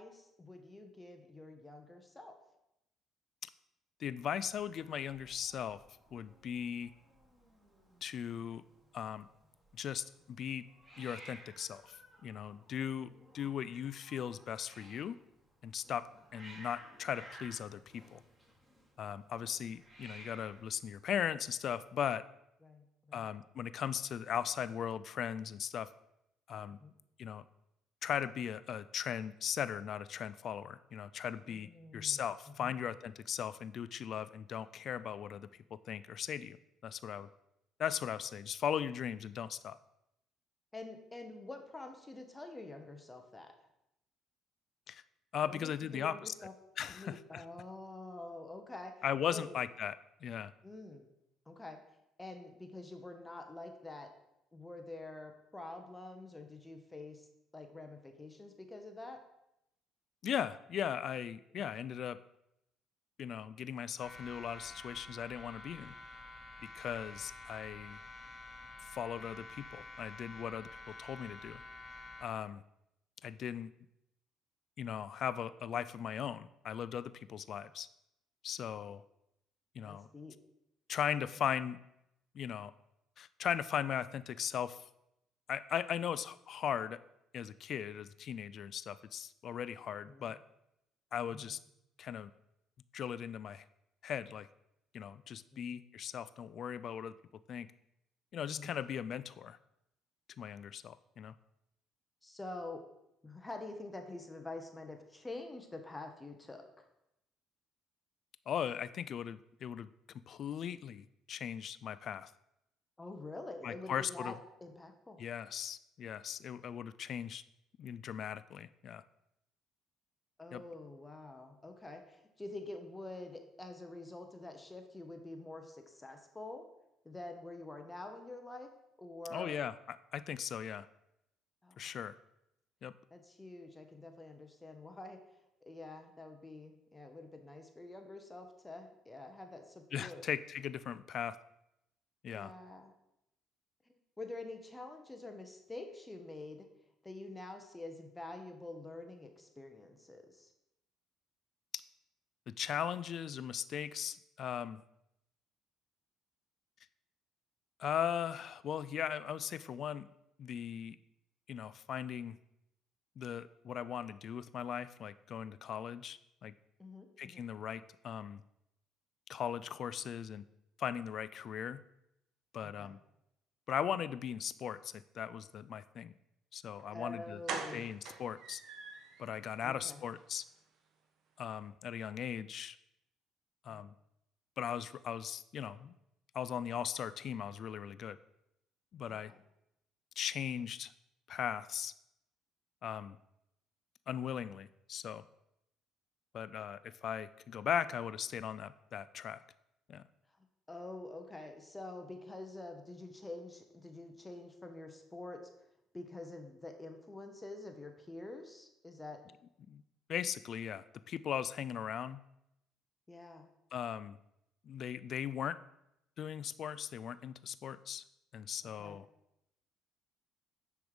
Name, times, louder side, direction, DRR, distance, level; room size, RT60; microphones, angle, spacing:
voice 1, 0.0-2.4 22.6-23.3 26.8-26.9 31.5-32.2 32.6-32.7 40.7-43.5 45.5-46.5 46.9-49.0 49.3-49.5 50.6-51.1 51.5-51.8 52.2-54.1 54.5-57.3 57.5-59.2 79.8-80.3 90.1-90.3 91.3-91.4 95.5-95.7 98.5-98.7 102.2-102.8 103.2-106.9 113.0-114.3 114.6-115.2 120.4-126.6 127.0-128.7 129.0-129.6 131.6-131.9 133.1-135.2 135.7-140.2 142.3-142.9 143.9-146.7 147.0-150.5 166.8-167.4 172.6-173.0 176.9-177.9 179.6-180.0 183.7-183.8 189.1-189.4 200.7-205.4 205.9-209.2 213.1-213.5 218.8-219.0, left 2 dB, 15° left, 5 dB, 1.0 m, -47 dB
voice 2, 4.0-5.8 6.1-6.9 8.0-8.6 8.9-9.3 9.7-10.6 11.0-13.1 13.3-15.2 15.6-16.1 16.3-18.2 19.0-22.2 23.1-25.9 26.5-26.8 27.2-27.4 28.0-36.6 36.8-37.3 37.8-39.8 44.9-45.0 45.3-46.3 46.8-47.4 49.0-49.9 50.2-50.5 60.2-62.2 63.2-65.9 66.6-68.0 68.8-71.6 72.2-72.6 73.2-73.7 74.8-77.9 78.4-79.0 79.7-80.1 80.9-81.8 82.3-82.7 83.2-84.8 85.5-87.0 87.3-90.4 91.1-91.6 92.0-92.3 92.9-93.7 94.0-94.5 94.9-97.1 97.5-97.7 98.3-99.6 100.4-101.3 108.5-109.9 110.3-112.3 113.6-114.3 115.2-117.4 117.8-119.0 120.5-120.6 129.3-130.9 131.8-132.1 132.8-132.9 139.9-141.4 142.2-142.5 152.5-154.8 157.8-160.1 160.4-161.0 161.5-162.4 163.2-166.5 167.2-168.4 169.3-170.4 170.8-171.8 172.5-173.0 173.7-176.1 176.5-177.4 177.7-178.6 179.2-180.4 181.4-182.8 183.6-183.9 184.6-185.9 186.3-188.2 188.9-189.3 190.2-190.9 191.3-191.9 192.8-193.2 194.1-195.2 196.3-199.4 199.9-200.0 209.7-209.8 210.1-212.2 213.7-214.2 214.6-215.6 216.2-218.0 218.3-219.1, left 9 dB, 60° left, 16 dB, 0.3 m, -38 dB
Hiss, 4.5-21.8, right 1 dB, 20° right, 2.4 m, -58 dB
sound 1, 64.0-72.3, left 2 dB, 40° left, 1.3 m, -50 dB
sound 2, 176.8-176.9 177.4-179.2 179.6-179.7 180.1-180.2 180.5-180.6, right 5 dB, 65° right, 1.0 m, -42 dB
9.5 x 3.5 x 4.9 m, 0.84 s
supercardioid pair, 75°, 0 cm